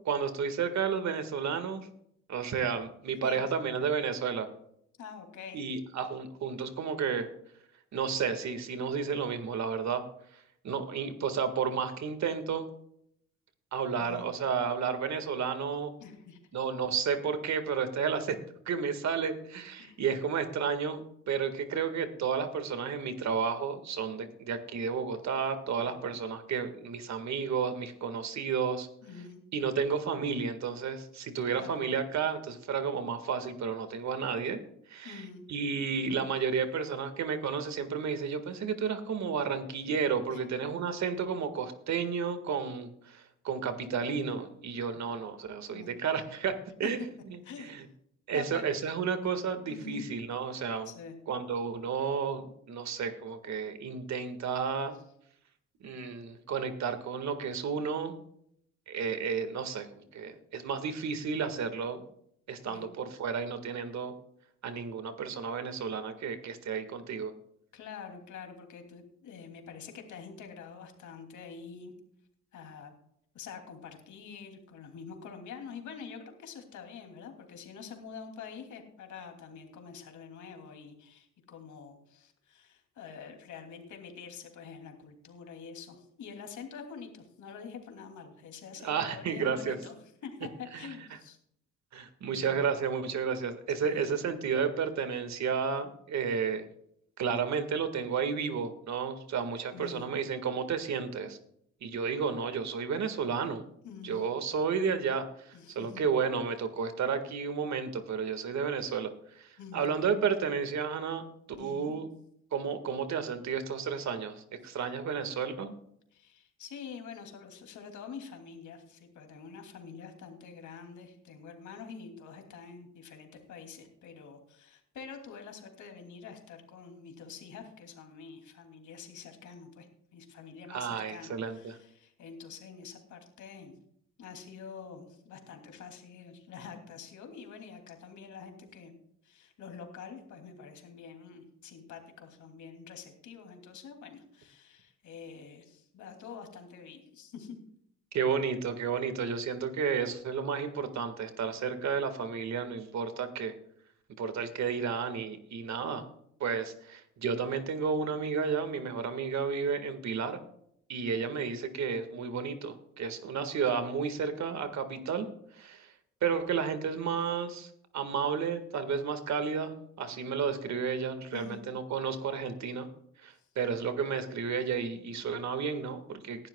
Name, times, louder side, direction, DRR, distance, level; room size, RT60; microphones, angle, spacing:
voice 1, 0.1-1.9 2.3-4.5 5.5-7.3 7.9-10.0 10.3-12.7 13.7-15.9 16.5-18.4 18.7-28.9 29.5-34.6 34.9-46.5 46.8-47.8 48.3-50.9 51.3-55.0 55.8-58.2 58.9-62.0 62.5-64.2 64.6-67.3 88.8-89.8 90.7-90.9 91.9-96.7 97.2-101.4 101.8-103.6 104.0-111.2 111.6-112.1 112.5-115.7 130.7-131.8 148.1-153.5 154.2-156.0 156.4-160.4 160.9-165.3 165.5-165.9 166.2-172.9 173.2-176.5, right 6 dB, 65° right, 8 dB, 1.8 m, -32 dB
voice 2, 5.0-5.6 14.0-14.2 16.0-16.4 19.8-20.0 25.9-26.0 29.0-29.4 31.4-31.9 35.0-35.4 40.3-40.5 45.7-45.9 46.8-46.9 47.4-47.9 48.3-48.6 49.7-50.0 50.8-51.2 62.6-62.8 67.7-71.9 72.5-72.9 73.3-90.0 90.2-91.4 92.3-92.7 93.8-94.2 99.7-100.2 103.8-104.4 105.5-106.1 109.6-110.0 111.6-111.9 114.6-114.8 116.1-133.7 134.2-139.0 139.2-147.6 161.1-161.2 171.3-171.6 173.4-173.5, left 6 dB, 75° left, 4 dB, 2.9 m, -46 dB
19.0 x 12.0 x 2.3 m, 0.70 s
cardioid pair, 90°, 30 cm